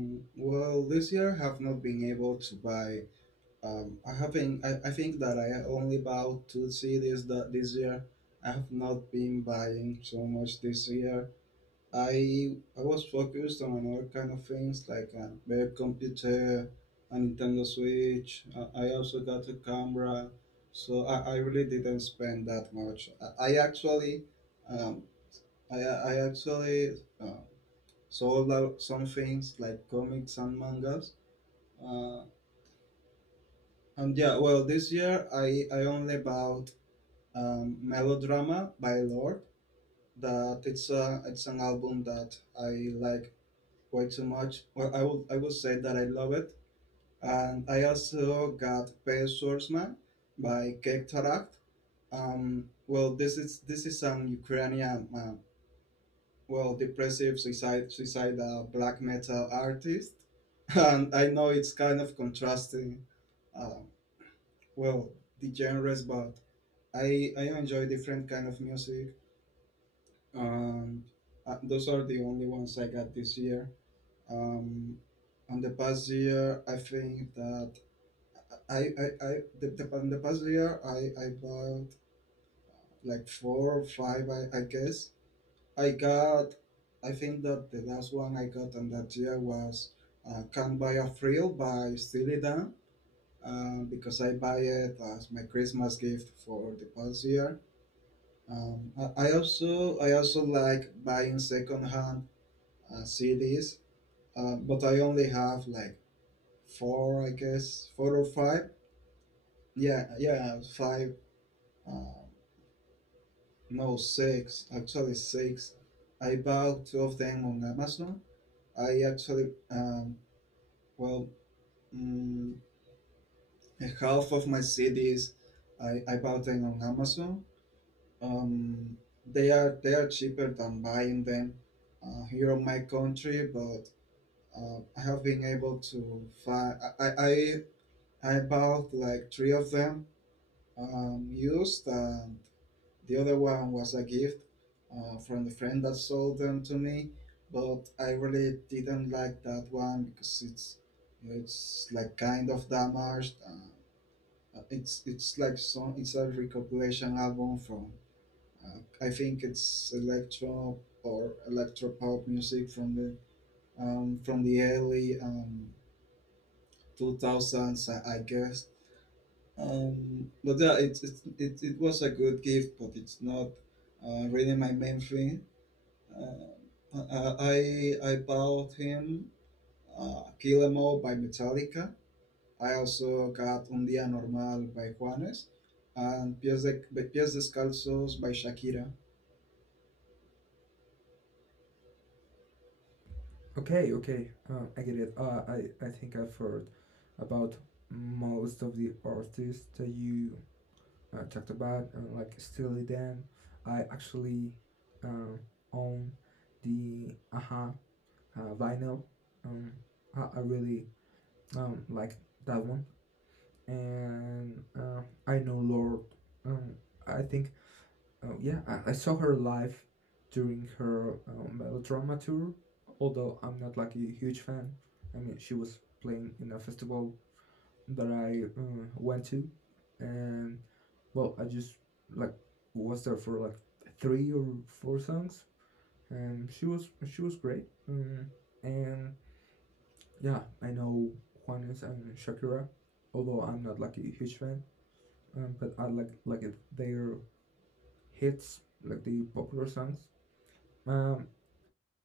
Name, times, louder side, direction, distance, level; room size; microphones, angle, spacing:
voice 1, 0.0-3.0 3.6-8.0 8.4-11.2 11.9-16.7 17.1-20.3 20.7-24.2 24.7-25.0 25.7-27.4 28.1-31.1 31.8-32.2 34.0-36.6 37.3-39.4 40.2-42.2 42.5-43.2 43.9-46.4 47.2-49.9 50.4-51.4 52.1-55.4 56.5-60.1 60.7-63.0 63.5-63.9 64.2-64.3 64.8-65.1 65.4-66.3 66.9-69.1 70.3-71.0 71.5-73.7 74.3-74.9 75.5-77.7 78.7-81.8 83.0-85.1 85.8-86.5 87.0-89.9 90.2-92.7 93.4-97.5 98.5-102.2 102.9-103.7 104.4-105.9 106.7-108.7 109.8-111.1 111.9-112.3 113.7-115.7 116.2-118.2 118.7-120.1 121.0-121.3 121.9-122.6 123.8-125.3 125.8-127.4 128.2-128.9 129.3-131.5 132.0-133.8 134.5-137.6 138.2-140.0 140.8-142.4 143.1-144.3 144.9-147.0 147.5-150.7 151.2-153.7 154.5-158.0 158.6-160.7 161.0-163.1 163.8-165.7 167.0-168.6 169.6-171.1 171.4-173.5 174.0-175.4 176.1-176.6 176.9-179.2 179.9-181.9 182.6-185.4 186.0-188.9, right 1 dB, 35° right, 0.9 m, -32 dB
voice 2, 193.7-196.6 197.2-197.6 197.9-200.4 201.1-203.2 203.6-204.5 205.0-205.4 205.7-206.1 206.6-207.7 208.3-209.0 209.4-209.8 210.1-210.8 211.5-212.1 212.5-212.8 213.7-216.0 216.4-216.7 217.1-217.9 218.2-219.8 220.3-222.5 223.0-224.7 225.1-227.1 227.9-229.5 230.0-230.6 231.1-231.7 232.1-232.3 232.7-233.5 234.0-235.4 236.1-237.6 237.9-238.3 238.6-239.1 240.2-242.6 243.1-244.6 245.3-247.2 248.1-250.0 250.9-251.2, right 2 dB, 75° right, 0.6 m, -35 dB
3.5 x 2.6 x 2.3 m
head